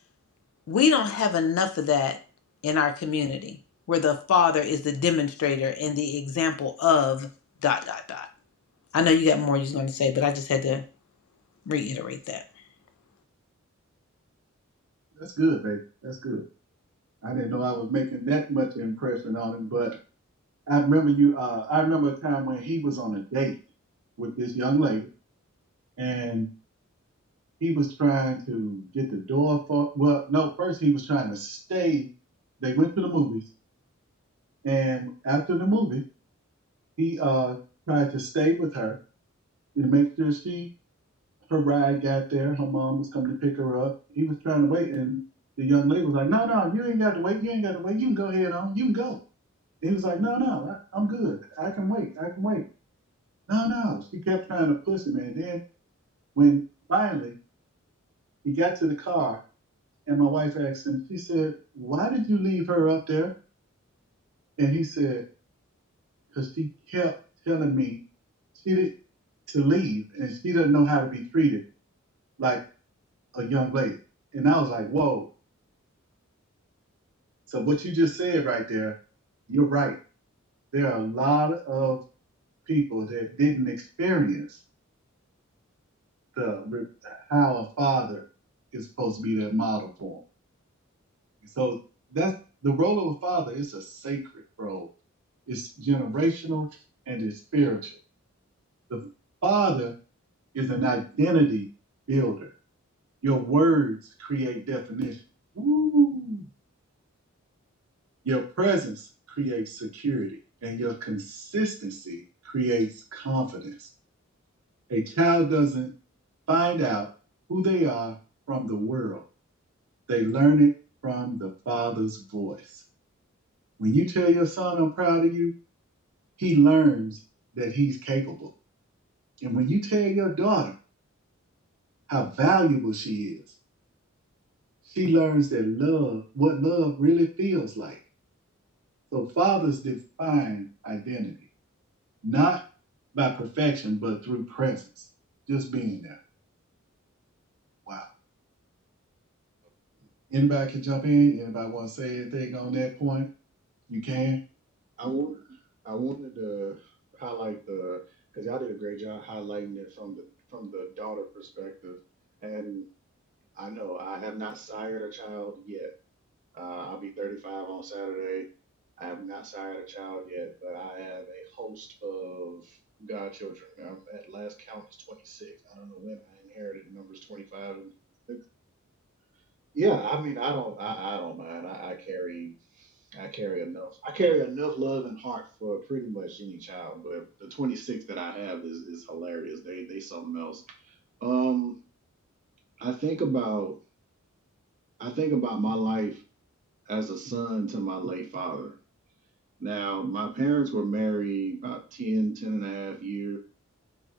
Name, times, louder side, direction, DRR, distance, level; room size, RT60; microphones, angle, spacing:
voice 1, 0.7-2.2 2.6-3.6 3.9-7.3 7.6-8.3 8.9-10.8 11.7-12.4, left 6 dB, 80° left, 9 dB, 0.3 m, -24 dB
voice 2, 15.2-16.4 17.2-20.0 20.7-23.5 24.2-25.1 26.0-26.5 27.6-32.1 32.6-33.4 34.6-36.0 37.0-37.6 37.9-38.9 39.8-40.7 41.5-43.9 44.2-45.2 45.6-49.2 49.8-52.6 53.5-55.6 56.4-56.6 56.9-57.3 58.4-59.4 60.1-63.3 64.6-65.2 66.3-67.1 67.5-68.0 68.6-68.9 69.5-71.6 72.4-72.6 73.3-74.0 74.3-75.3 77.5-78.9 79.5-79.9 80.7-82.0 82.7-84.6 86.4-88.2 88.7-90.2 91.6-91.8 92.1-92.3 92.6-94.2 94.6-94.9 95.5-96.7 97.1-97.9 98.9-99.0 99.4-99.9 100.5-101.7 102.1-102.4 103.2-105.2 105.6-106.4 108.2-113.9 114.9-115.9 116.5-117.1 117.5-118.1 118.5-119.2 120.1-120.7 121.0-122.6 123.8-125.5 126.4-127.2 127.5-128.5 129.4-130.7 132.1-133.4 134.9-138.0 139.1-141.3 142.2-142.6 143.1-144.8 145.5-146.1 147.9-148.0 150.3-153.2 153.9-154.4, right 2 dB, 90° right, 0 dB, 0.6 m, -25 dB
voice 3, 155.0-155.4 155.8-156.8 157.2-158.0 158.3-160.2 160.5-162.0 162.4-162.8 163.6-165.9 166.5-168.4 169.0-172.6 173.0-174.8 175.2-176.2 176.5-177.8 179.7-182.5 183.1-190.6 191.2-191.7 192.8-193.7 195.0-196.2 196.9-198.7 199.6-203.4, right 4 dB, 35° right, 2 dB, 0.4 m, -32 dB
3.3 x 2.4 x 2.4 m, 0.35 s
head